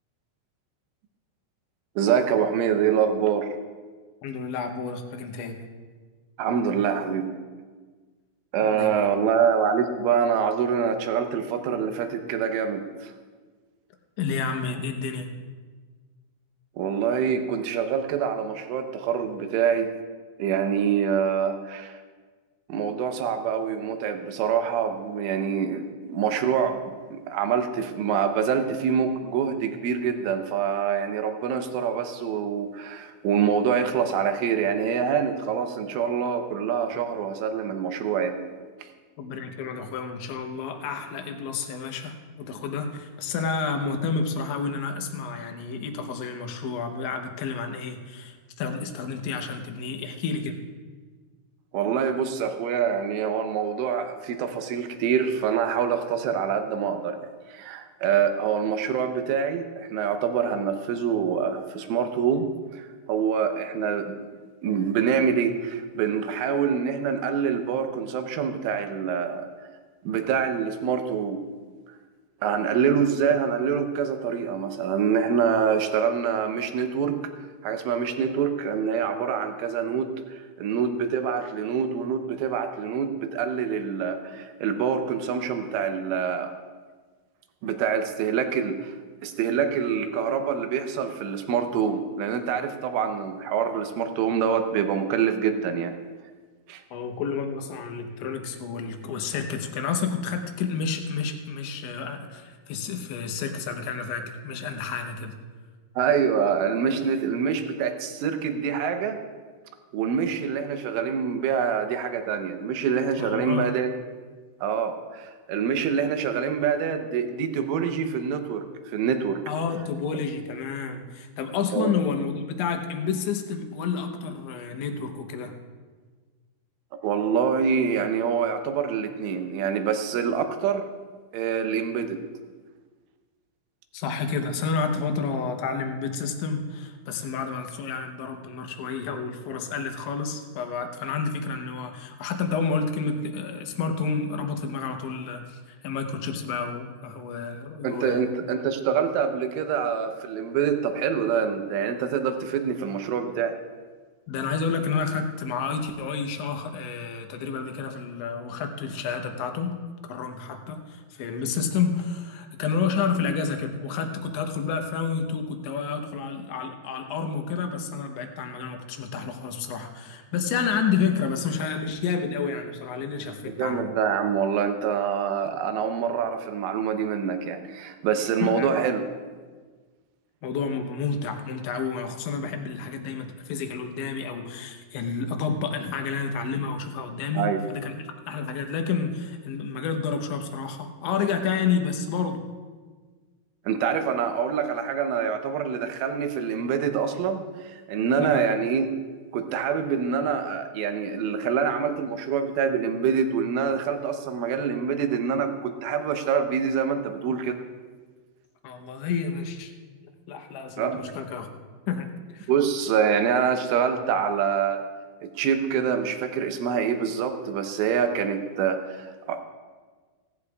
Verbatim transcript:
ازيك يا ابو حميد؟ ايه الاخبار؟ الحمد لله عبود، اخبارك انت ايه؟ الحمد لله يا حبيبي. دايما. آه والله معلش بقى، انا اعذر انا اتشغلت الفتره اللي فاتت كده جامد. ليه يا عم؟ ايه الدنيا؟ والله كنت شغال كده على مشروع التخرج بتاعي. يعني آه موضوع صعب قوي ومتعب بصراحه. يعني مشروع عملت في ما بذلت فيه مج- جهد كبير جدا، فيعني ربنا يسترها بس و... والموضوع يخلص على خير. يعني هي هانت خلاص ان شاء الله، كلها شهر وهسلم المشروع يعني. ربنا يكرمك يا اخويا، وان شاء الله احلى ايه بلس يا باشا وتاخدها. بس انا مهتم بصراحه قوي ان انا اسمع يعني ايه تفاصيل المشروع، بقى بيتكلم عن ايه؟ استخد- استخدمت ايه عشان تبنيه؟ احكي لي كده. والله بص يا اخويا، يعني هو الموضوع فيه تفاصيل كتير، فانا هحاول اختصر على قد ما اقدر يعني. آه، هو المشروع بتاعي احنا يعتبر هننفذه آه، في سمارت هوم. هو احنا بنعمل ايه؟ بنحاول ان احنا نقلل الباور كونسبشن بتاع ال بتاع السمارت هوم. هنقلله ازاي؟ هنقلله بكذا طريقة. مثلا ان احنا اشتغلنا مش نتورك، حاجة اسمها مش نتورك، ان هي عبارة عن كذا نود. النود بتبعت لنود ونود بتبعت لنود، بتقلل الباور كونسومشن بتاع ال بتاع استهلاك ال استهلاك الكهرباء اللي بيحصل في السمارت هوم، لان انت عارف طبعا حوار السمارت هوم دوت بيبقى مكلف جدا يعني. او كل ما مثلا عن الالكترونكس والسيركتس وكده. أنا اصلا كنت خدت كلمه مش مش مش آه، في الس- في السيركتس قبل كده، انا فاكر مش قد حاجه كده. ايوه، المش نت- المش بتاعت السيركت دي حاجة، والمش اللي احنا شغالين بيها دي حاجة تانية. المش اللي احنا شغالين بيها اه. دي اه المش اللي احنا شغالين بيها ده دي, دي توبولوجي في النتورك في النتورك اه توبولوجي، تمام. طب اصلا هو الموضوع بتاعك امبيد سيستم ولا اكتر نتورك وكده؟ والله يعني هو يعتبر الاتنين يعني، بس الاكتر الامبيدد. صح كده. اصل انا قعدت فتره اتعلم امبيد سيستم، بس من بعد ما السوق يعني اتضرب بالنار شويه والفرص قلت خالص، فبقت فانا عندي فكره ان هو. وحتى انت اول ما قلت كلمه سمارت هوم ربط في دماغي على طول المايكرو تشيبس بقى و... و... انت و... انت انت اشتغلت قبل كده في الامبيدد؟ طب حلو ده، انت يعني انت تقدر تفيدني في المشروع بتاعي. ده انا عايز اقول لك ان انا خدت مع اي تي اي شهر آه، تدريب قبل كده في ال... وخدت الشهاده بتاعته، اتكرمت حتى في امبيد سيستم. كان هو شهر في الاجازه كده، وخدت كنت هدخل بقى في راوند اتنين، كنت هدخل على على, على الارم وكده، بس انا بعدت عن المجال، ما كنتش مرتاح له خالص بصراحه. بس يعني عندي فكره، بس مش مش جامد قوي يعني بصراحه، لاني شفت جامد عنه. ده يا عم والله. انت انا اول مره اعرف المعلومه دي منك يعني، بس الموضوع حلو. موضوع ممتع ممتع قوي، خصوصا انا بحب الحاجات دايما تبقى فيزيكال قدامي، او ال- اطبق الحاجه اللي انا اتعلمها واشوفها قدامي، فده ايوه. كان احلى أحلى الحاجات. لكن المجال اتضرب شويه بصراحه، اه رجع تاني بس برضه. انت عارف انا اقول لك على حاجه، انا يعتبر اللي دخلني في الامبيدد اصلا ان انا يعني ايه، كنت حابب ان انا يعني اللي خلاني عملت المشروع بتاعي بالامبيدد، وان انا دخلت اصلا مجال الامبيدد ان انا كنت حابب اشتغل بايدي زي ما انت بتقول كده. الله هي مش لا احلى صلاه ها؟ مشتركه يا اخو. بص يعني انا اشتغلت على تشيب كده، مش فاكر اسمها ايه بالظبط، بس هي كانت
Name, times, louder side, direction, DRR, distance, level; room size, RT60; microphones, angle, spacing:
voice 1, 2.0-3.5 6.4-7.4 8.5-13.1 16.8-19.9 20.4-22.0 22.7-38.4 38.8-38.9 51.7-57.2 57.5-62.5 62.7-64.2 64.6-69.5 70.0-71.4 72.4-77.2 77.6-86.5 87.6-88.9 89.2-95.9 96.7-96.8 106.0-109.2 109.9-113.9 114.6-119.4 121.7-121.9 127.0-130.9 131.3-132.2 147.8-153.6 173.6-179.0 187.4-187.6 193.7-198.9 199.3-207.6 210.8-211.0 212.5-214.8 215.2-219.4, right 7 dB, 80° right, 6 dB, 3.3 m, -25 dB
voice 2, 4.2-5.6 8.6-9.0 14.2-15.3 39.2-50.6 96.9-105.4 113.2-113.7 119.5-125.6 133.9-148.3 154.3-159.7 160.0-173.9 178.4-178.7 180.4-192.5 198.2-198.5 208.6-209.7 210.3-211.5 211.9-212.5, left 5 dB, 75° left, 5 dB, 3.0 m, -30 dB
17.0 x 16.0 x 2.4 m, 1.4 s
omnidirectional pair, 5.8 m